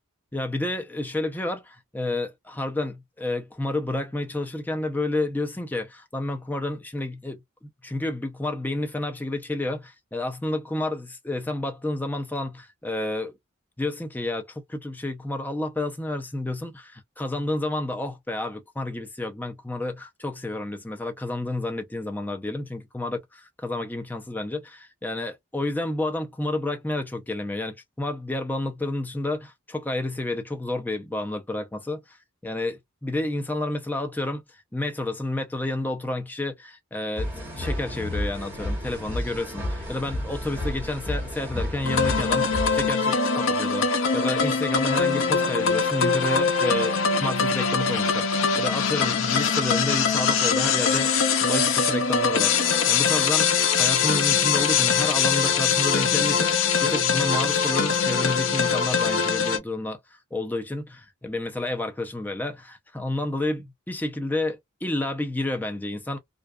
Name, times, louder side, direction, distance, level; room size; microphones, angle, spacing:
voice 1, 0.3-13.3 13.8-23.2 23.6-32.0 32.4-34.4 34.7-52.5 52.8-60.0 60.3-66.2, left 2 dB, 10° left, 0.5 m, -30 dB
sound 1, 37.2-42.9, left 1 dB, 10° right, 1.2 m, -31 dB
sound 2, 41.8-59.6, left 6 dB, 65° left, 0.6 m, -22 dB
2.5 x 2.3 x 2.2 m
head